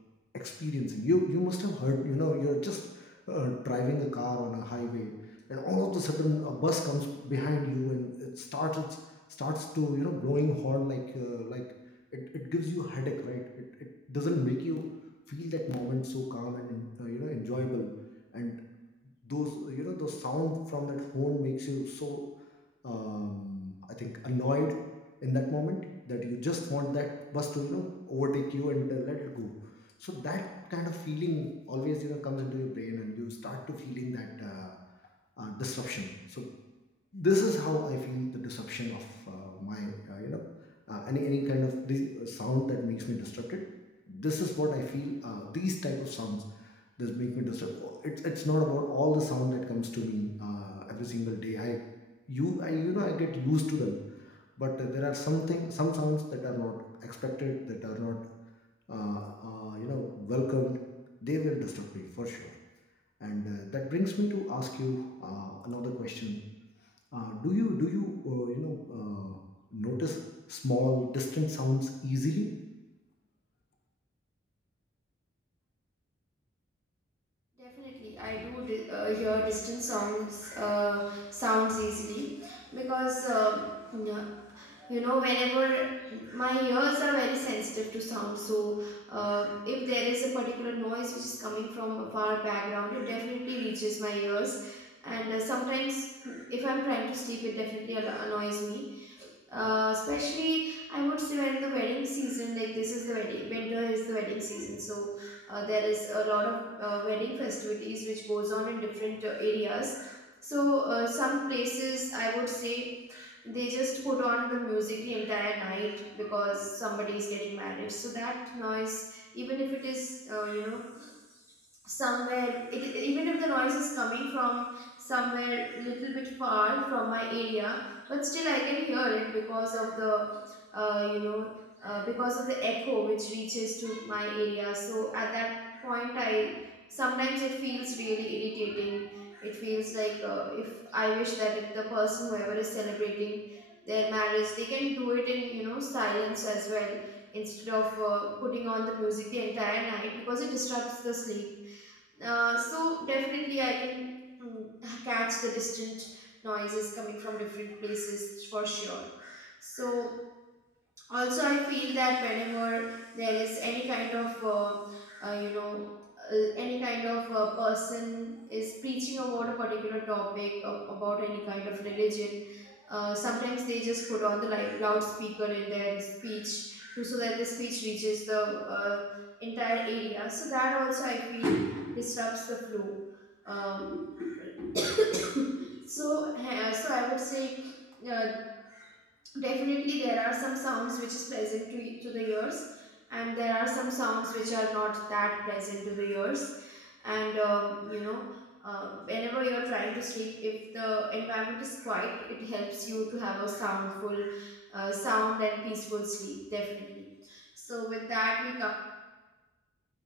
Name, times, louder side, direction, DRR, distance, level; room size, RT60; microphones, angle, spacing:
voice 1, 0.3-5.1 5.5-8.9 9.4-11.7 12.1-14.9 15.3-17.9 18.3-18.6 19.2-22.2 22.8-23.7 24.0-24.7 25.2-25.8 26.1-29.7 30.0-30.4 30.7-34.8 35.4-36.5 37.1-40.4 40.9-43.6 44.1-51.8 52.3-54.0 54.2-56.8 57.0-58.2 58.9-60.8 61.2-62.5 63.2-66.4 67.1-69.4 69.7-70.2 70.5-72.5, left 2 dB, 55° left, 3 dB, 0.6 m, -32 dB
voice 2, 77.6-121.1 121.8-131.5 131.8-136.5 136.9-154.1 154.4-160.1 161.1-165.9 166.2-179.0 179.4-182.9 183.4-188.3 188.6-188.9 189.3-198.2 198.6-208.7, equal, 15° right, -6 dB, 1.5 m, -32 dB
9.1 x 5.1 x 2.6 m, 1.2 s
head